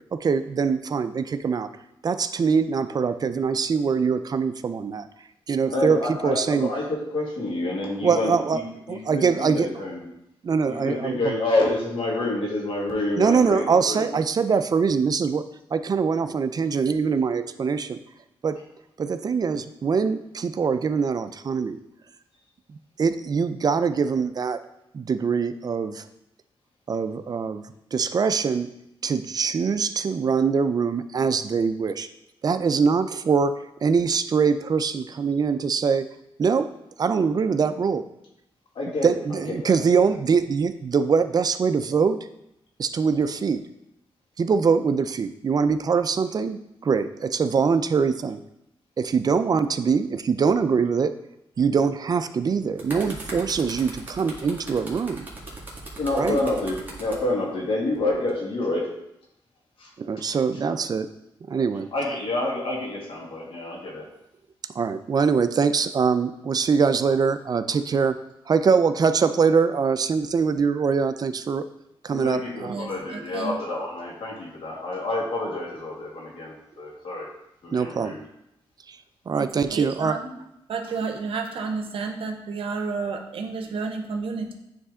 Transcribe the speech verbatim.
Okay, then fine, they kick them out. That's, to me, not productive, and I see where you're coming from on that. You know, if there are people I, I, saying... I could question you, and then you... Well, went, uh, you, you I get... I get no, no, I... I going, oh, this is my room, this is my room. No, no, no, I'll say... I said that for a reason. This is what... I kind of went off on a tangent, even in my explanation. But, but the thing is, when people are given that autonomy, it you got to give them that degree of, of, of discretion to choose to run their room as they wish. That is not for any stray person coming in to say, no, I don't agree with that rule. Because the, the, the best way to vote is to with your feet. People vote with their feet. You want to be part of something? Great. It's a voluntary thing. If you don't want to be, if you don't agree with it, you don't have to be there. No one forces you to come into a room. No, right? fair enough, dude. No, fair enough, dude. Then you're right. Actually, you're right. You know, so that's it. Anyway. I get you. I, I get your standpoint. Yeah, I get it. All right. Well, anyway, thanks. Um, we'll see you guys later. Uh, take care. Heike, we'll catch up later. Uh, same thing with you, Roya. Thanks for coming up. Thank you for uh, yeah, after that one, man. Thank you for that. I, I apologize about that one again. So sorry. No problem. All right. Thank you. All right. But you, you have to understand that we are an English learning community.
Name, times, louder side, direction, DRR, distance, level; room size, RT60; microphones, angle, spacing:
voice 1, 0.1-1.7 2.0-5.1 5.5-6.7 8.0-8.6 8.9-9.7 10.4-11.3 13.2-15.4 15.7-18.0 18.4-18.6 19.0-21.8 22.7-24.6 24.9-26.0 26.9-28.7 29.0-32.1 32.4-33.5 33.8-36.1 36.4-36.7 37.0-38.0 39.0-42.2 42.8-43.6 44.4-48.4 49.0-51.1 51.6-55.3 56.2-56.4 60.0-61.1 61.4-61.9 64.8-68.2 68.5-71.6 72.0-72.8 77.7-78.2 78.9-79.0 79.3-80.2, right 5 dB, 45° right, 10 dB, 0.4 m, -23 dB
voice 2, 5.7-6.8 7.1-10.0 10.7-14.0 38.8-39.1 39.6-39.7 56.0-58.9 59.8-59.9 60.3-60.8 61.9-64.0 72.1-77.3 77.6-78.2, left 2 dB, 75° left, -3 dB, 1.9 m, -28 dB
sound 1, 52.5-57.2 58.1-58.3, right 2 dB, 20° right, 1.9 m, -39 dB
voice 3, 72.7-73.6 79.4-80.4 80.7-84.5, right 4 dB, 80° right, 4 dB, 0.8 m, -31 dB
9.6 x 3.3 x 3.6 m, 0.83 s
cardioid pair, 95°, 9 cm